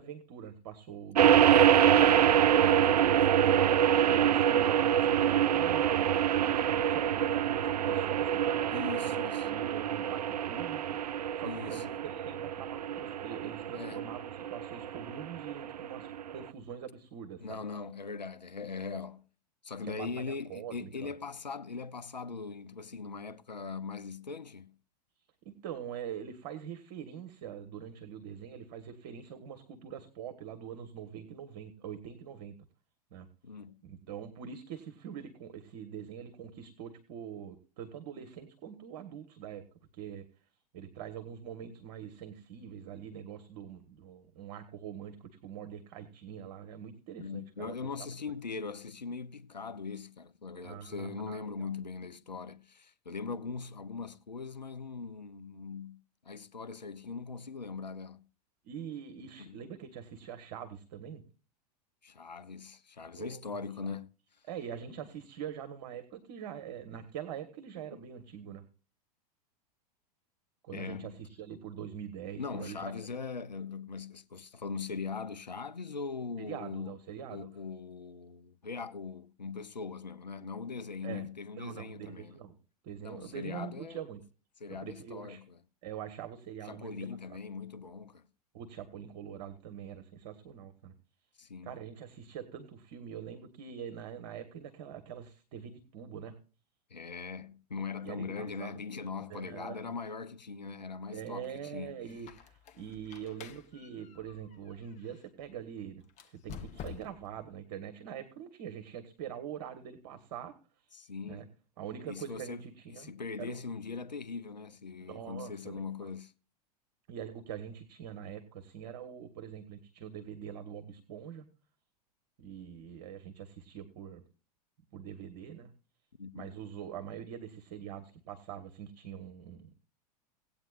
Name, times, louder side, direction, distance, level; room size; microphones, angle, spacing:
voice 1, 0.0-2.4 4.0-17.6 19.8-21.1 25.4-32.5 33.1-33.3 33.8-39.6 39.9-40.3 40.7-47.8 50.6-51.7 58.6-61.2 63.2-63.6 64.5-68.6 70.6-73.0 76.4-77.5 81.0-82.6 82.8-84.2 84.7-85.4 85.8-87.4 88.5-90.9 91.6-96.4 98.0-98.8 99.3-100.0 101.1-110.9 111.3-111.5 111.8-113.1 113.4-113.7 115.0-116.1 117.1-121.5 122.4-124.2 124.9-125.7 126.3-129.8, right 8 dB, 50° right, 1.5 m, -44 dB
sound 1, 1.1-16.4, right 10 dB, 70° right, 0.4 m, -26 dB
voice 2, 1.3-3.8 8.7-9.5 11.4-11.9 13.7-14.1 17.4-19.2 19.6-24.8 33.4-33.8 47.2-58.3 59.4-59.6 62.0-64.1 67.9-68.1 70.7-71.2 72.4-76.9 77.3-82.4 83.0-84.0 84.6-85.6 86.6-88.3 91.4-91.7 96.9-102.0 110.9-111.5 112.1-112.6 112.9-116.3 126.2-126.5, left 5 dB, 85° left, 0.6 m, -41 dB
Squeak, 102.1-105.3 106.1-107.4, left 9 dB, 35° left, 1.1 m, -49 dB
18.5 x 8.9 x 2.5 m
figure-of-eight pair, 90°, 21 cm